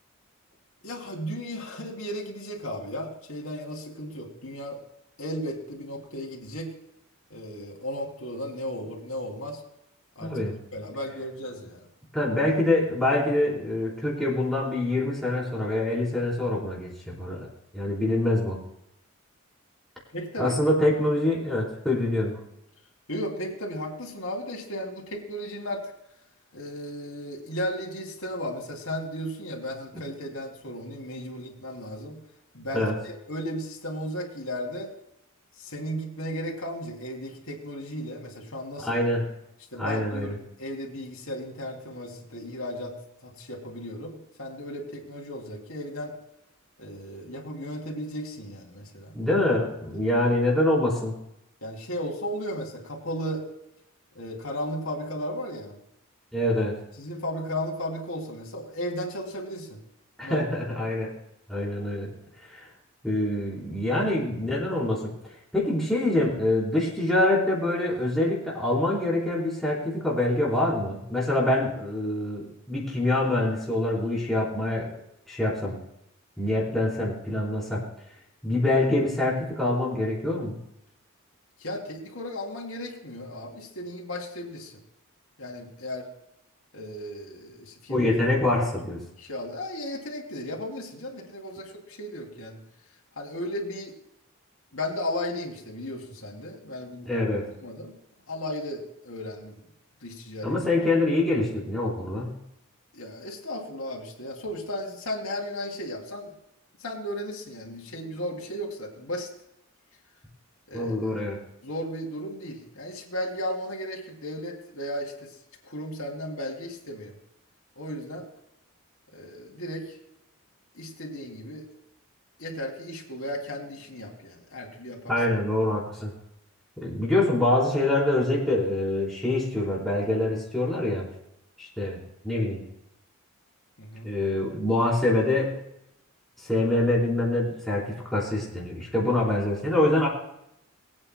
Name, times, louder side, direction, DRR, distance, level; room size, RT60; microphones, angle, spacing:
voice 1, 0.8-4.8 5.2-6.7 7.3-9.6 10.2-10.3 10.7-11.9 20.1-20.5 23.1-25.8 26.5-32.2 32.5-34.9 35.6-39.0 39.7-42.9 43.2-46.1 46.8-49.2 51.6-53.4 54.1-55.8 57.0-59.8 60.2-60.5 64.0-64.1 81.6-84.7 85.4-86.1 86.7-88.1 89.2-92.6 93.2-93.9 94.7-97.2 97.6-97.9 98.3-99.5 100.0-100.5 102.9-106.3 106.8-109.3 110.7-111.2 111.6-115.3 115.6-117.2 117.8-118.3 119.1-120.0 120.7-121.6 122.4-125.2 133.8-134.1, equal, 70° left, 0 dB, 2.9 m, -35 dB
voice 2, 10.2-10.6 12.1-17.5 17.7-18.6 20.4-22.4 32.7-32.9 38.8-39.3 39.8-40.3 49.1-51.1 56.3-56.8 60.2-61.1 61.5-62.1 62.5-62.6 63.0-65.1 65.5-74.9 75.3-75.8 76.4-77.8 78.4-80.6 87.9-89.0 97.1-97.5 100.4-102.3 110.7-111.4 125.1-126.1 126.8-131.1 131.6-132.6 134.0-135.5 136.5-140.1, left 1 dB, ahead, -6 dB, 4.0 m, -25 dB
23.5 x 8.9 x 2.2 m, 0.80 s
head